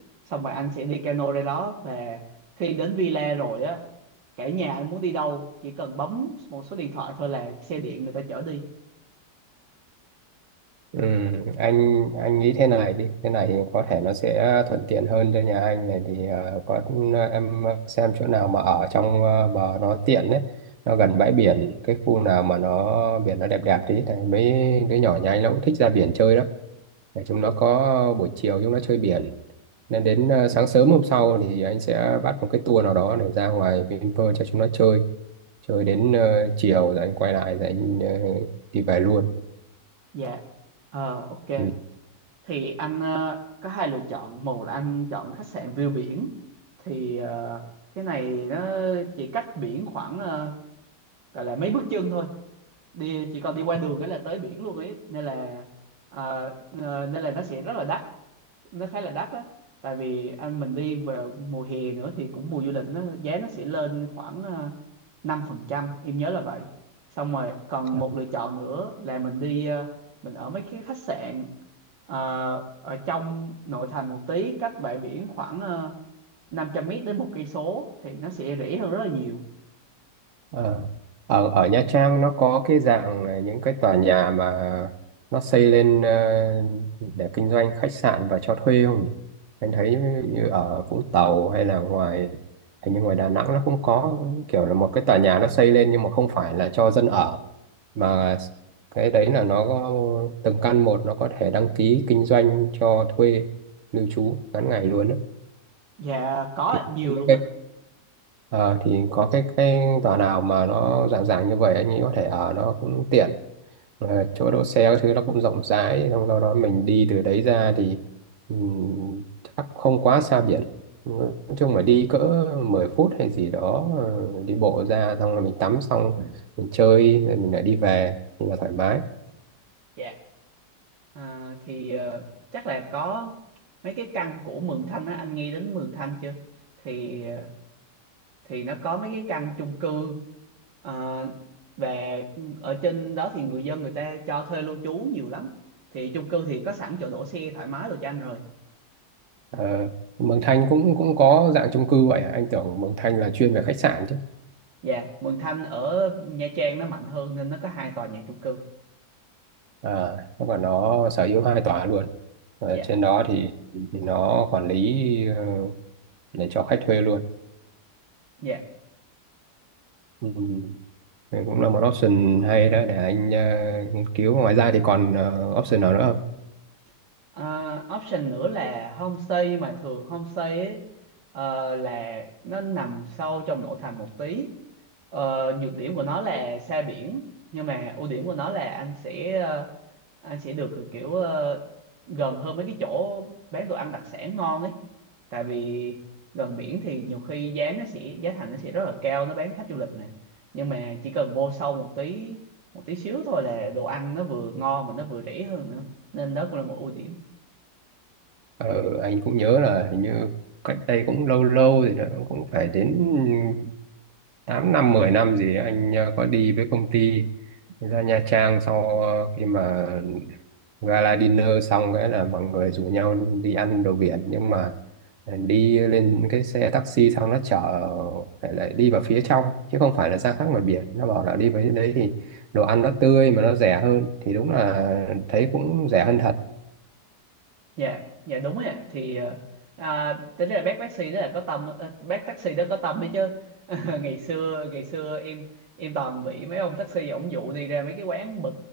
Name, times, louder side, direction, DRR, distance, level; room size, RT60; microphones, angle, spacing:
voice 1, 0.3-2.2 2.6-3.8 4.4-8.6 40.1-40.4 40.9-41.7 42.4-46.3 46.8-47.6 48.0-50.5 51.3-52.3 52.9-55.7 56.1-58.1 58.7-59.5 59.8-64.7 65.2-66.7 67.2-69.9 70.2-71.5 72.1-76.0 76.5-79.4 106.0-107.4 130.0-130.2 131.2-132.3 132.5-133.4 133.8-136.4 136.8-137.5 138.5-140.2 140.8-141.4 141.8-145.5 145.9-148.4 154.8-158.6 162.7-162.9 168.4-168.6 177.4-180.8 181.3-184.5 185.1-189.7 190.2-191.6 192.1-194.8 195.3-196.0 196.3-200.1 200.5-202.4 202.7-205.9 206.1-207.2 237.8-239.4 239.8-243.4 243.7-245.4 245.8-248.5, right 4 dB, 85° right, 4 dB, 2.0 m, -29 dB
voice 2, 10.9-20.4 20.9-26.5 27.1-29.3 29.9-35.1 35.7-39.3 41.6-41.7 67.9-68.0 80.5-80.9 81.3-84.9 85.3-89.1 89.6-92.4 92.8-97.4 98.0-98.5 98.9-103.5 103.9-105.2 107.3-107.4 108.5-113.4 114.0-118.0 118.5-119.2 119.6-120.7 121.1-126.3 126.6-129.0 149.5-149.9 150.2-154.2 159.8-162.1 162.6-165.7 166.3-167.2 170.2-170.7 171.3-176.2 208.6-210.3 210.6-213.7 214.5-217.3 217.8-220.3 220.8-224.7 225.3-232.2 232.5-236.4, right 7 dB, 60° right, 11 dB, 0.9 m, -21 dB
20.5 x 20.5 x 2.4 m, 0.87 s
omnidirectional pair, 1.9 m